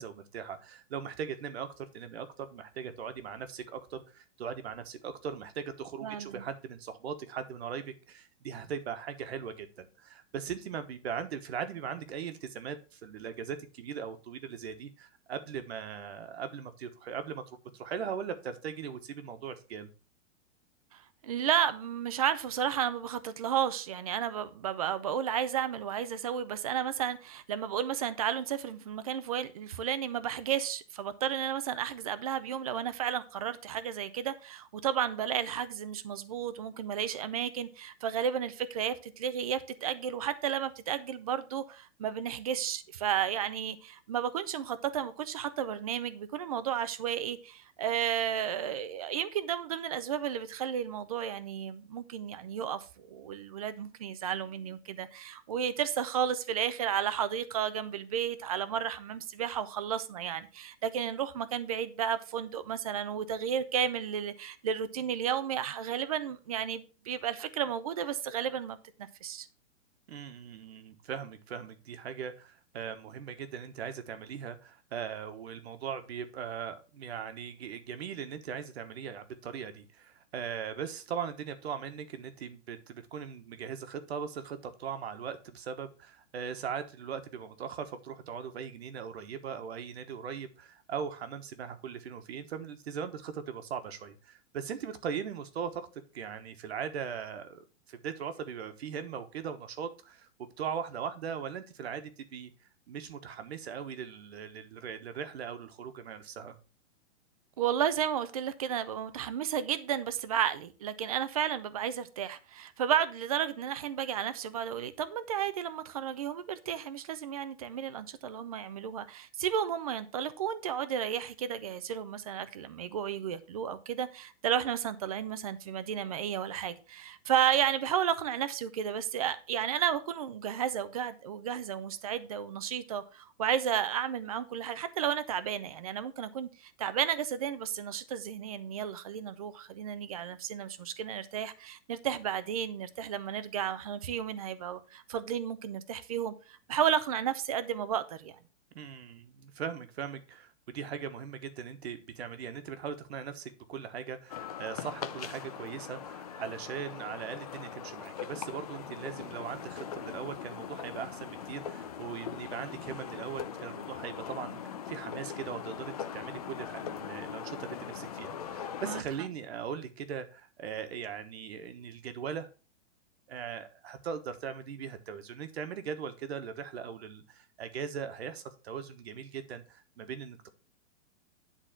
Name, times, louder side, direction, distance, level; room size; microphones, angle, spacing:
voice 1, 0.0-17.4 17.7-19.9 70.1-95.9 96.1-102.5 102.9-106.5 148.7-172.5 173.3-180.5, right 7 dB, 55° right, 1.3 m, -39 dB
voice 2, 6.0-6.4 20.9-68.8 69.2-69.5 107.6-148.4 168.8-169.0, right 9 dB, 30° right, 0.5 m, -32 dB
sound 1, 154.3-169.0, left 8 dB, 30° left, 0.5 m, -41 dB
10.5 x 4.1 x 5.8 m
hypercardioid pair, 170°, 37 cm